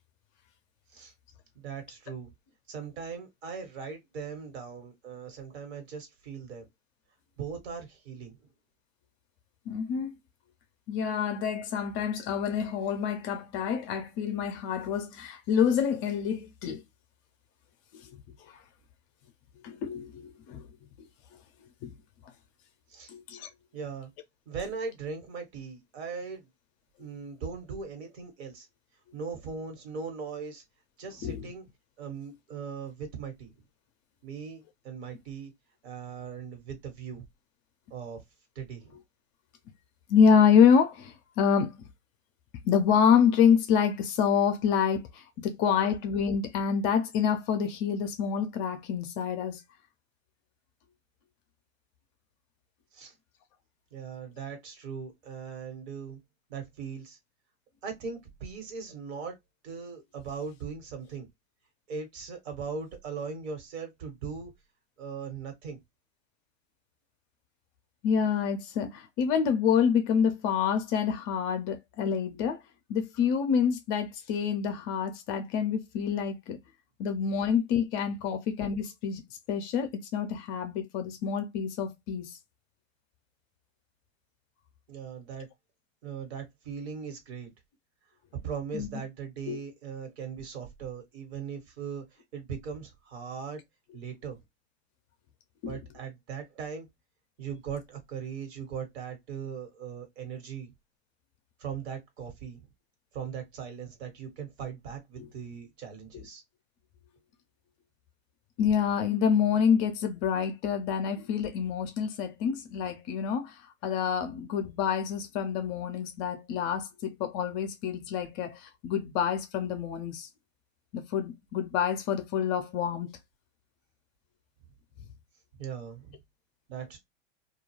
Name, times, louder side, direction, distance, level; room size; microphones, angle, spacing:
voice 1, 1.5-2.3 2.7-6.7 7.4-8.4 22.9-23.1 23.7-24.1 24.5-26.5 27.0-28.7 29.1-30.6 31.0-31.6 32.0-33.5 34.2-35.5 35.8-37.2 37.9-38.2 38.5-39.0 52.9-53.1 53.9-56.2 56.5-57.2 57.8-59.4 59.6-61.3 61.9-64.5 65.0-65.8 84.9-85.5 86.0-87.5 88.4-93.6 93.9-94.4 95.7-96.9 97.4-100.7 101.6-102.6 103.1-106.4 125.6-126.2 126.7-127.0, right 6 dB, 60° right, 1.3 m, -39 dB
voice 2, 9.7-10.1 10.9-16.8 17.9-18.2 19.6-20.7 21.8-21.9 23.1-23.5 31.2-31.4 40.1-41.9 42.6-49.6 68.0-72.6 72.9-76.6 77.0-79.2 79.5-82.4 88.7-88.9 89.5-89.6 95.6-95.8 108.6-120.3 120.9-123.1, left 7 dB, 35° left, 0.5 m, -27 dB
2.3 x 2.2 x 3.0 m
hypercardioid pair, 105°, 37 cm